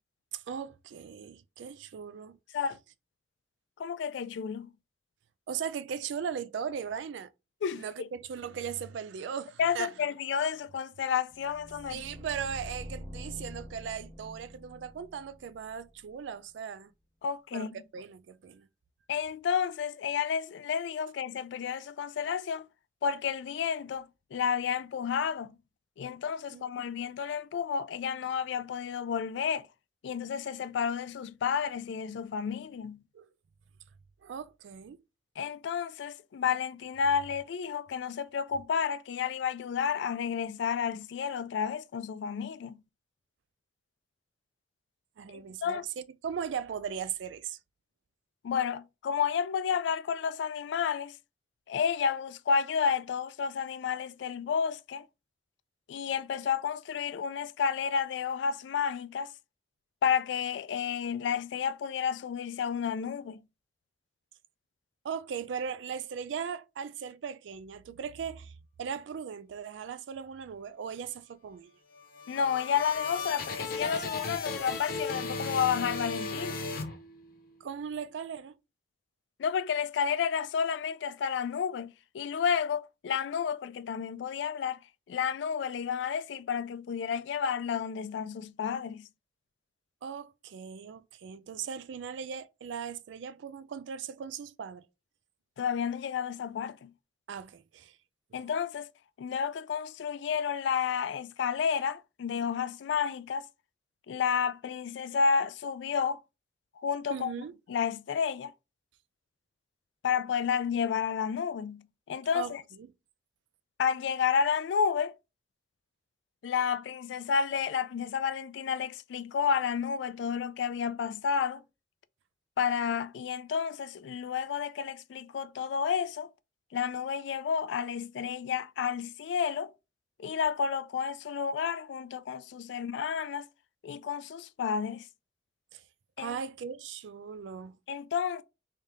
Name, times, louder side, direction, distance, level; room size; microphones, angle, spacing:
voice 1, 0.3-2.4 5.5-7.3 7.8-9.9 11.9-16.9 17.5-18.7 26.5-26.6 33.1-33.3 34.2-35.0 45.2-47.6 65.0-71.7 77.6-78.5 90.0-94.8 97.3-97.9 107.1-107.5 112.3-112.5 135.7-135.8 136.2-137.8, right 7 dB, 80° right, 0.4 m, -38 dB
voice 2, 3.8-4.7 7.6-8.1 9.6-12.0 17.2-17.8 19.1-22.7 23.0-25.5 26.0-29.7 30.0-33.0 35.4-42.8 45.3-45.8 48.4-51.2 51.7-55.1 55.9-59.3 60.0-63.4 72.3-76.6 79.4-84.8 85.1-89.1 95.6-96.9 98.3-98.9 99.2-103.5 104.1-106.2 106.8-107.3 107.7-108.5 110.0-112.6 113.8-115.1 116.4-121.6 122.6-126.3 126.7-129.7 130.2-133.5 133.8-135.1 136.2-136.4 137.9-138.4, left 7 dB, 75° left, 0.3 m, -31 dB
sound 1, 11.3-16.3, equal, 20° right, 1.1 m, -46 dB
sound 2, 71.9-77.5, left 3 dB, 55° left, 0.8 m, -36 dB
3.4 x 2.7 x 3.5 m
head